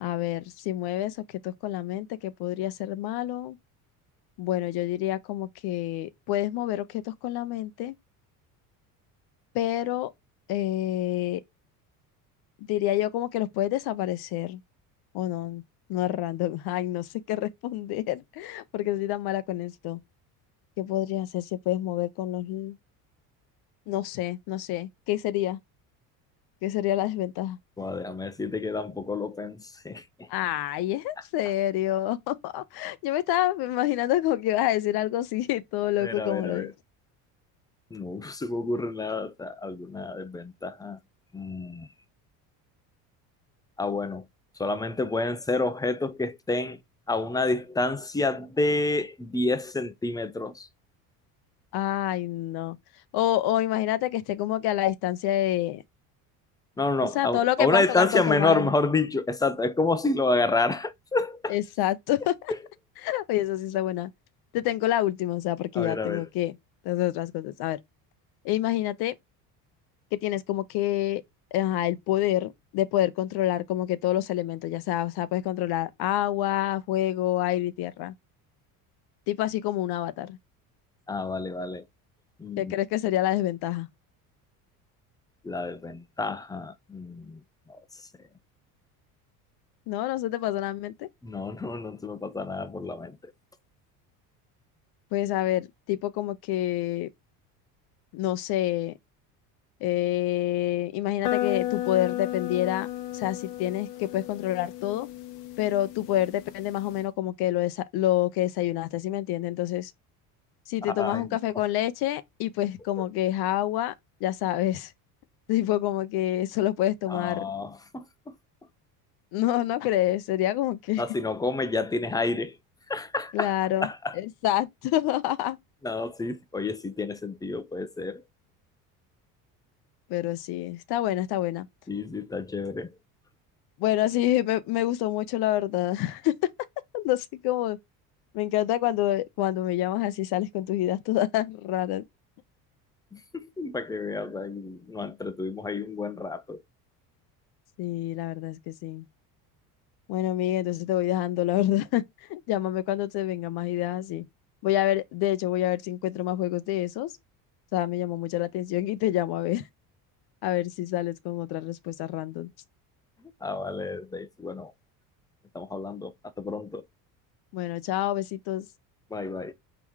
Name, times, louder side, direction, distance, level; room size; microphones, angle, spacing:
voice 1, 0.0-1.2 1.4-3.6 4.4-7.9 9.5-10.1 10.5-11.4 12.7-14.6 15.1-15.6 15.9-20.0 20.8-22.8 23.9-25.6 26.6-27.6 30.3-36.7 51.7-52.8 53.1-55.8 57.2-58.7 61.5-62.3 63.0-64.1 64.5-66.5 66.8-67.8 68.4-69.2 70.2-71.2 71.5-78.1 79.3-80.4 82.6-83.9 89.9-91.1 95.1-97.1 98.1-98.9 99.8-102.9 103.1-105.1 105.6-109.9 110.7-113.9 114.2-114.9 115.5-117.5 119.3-121.0 123.3-123.9 124.2-125.6 130.1-131.7 133.8-136.3 136.9-137.8 138.3-142.0 147.8-149.0 150.1-152.0 152.3-154.3 154.6-157.1 157.7-159.6 160.4-162.5 167.5-168.7, left 14 dB, 55° left, 0.6 m, -27 dB
voice 2, 27.8-30.3 36.0-36.7 37.9-41.0 41.3-41.9 43.8-44.3 44.5-46.8 47.1-50.7 56.8-61.6 62.5-62.6 65.7-66.3 81.1-81.8 82.4-82.7 85.4-87.4 87.7-88.1 91.2-93.3 110.8-111.6 117.1-118.1 121.0-122.6 122.9-123.5 123.8-124.2 125.8-128.2 131.9-132.9 143.1-146.6 163.2-164.7 165.5-166.8 169.1-169.5, left 3 dB, 10° left, 0.5 m, -29 dB
sound 1, 101.2-107.0, left 13 dB, 85° left, 0.9 m, -34 dB
3.8 x 2.9 x 4.7 m
supercardioid pair, 85°, 46 cm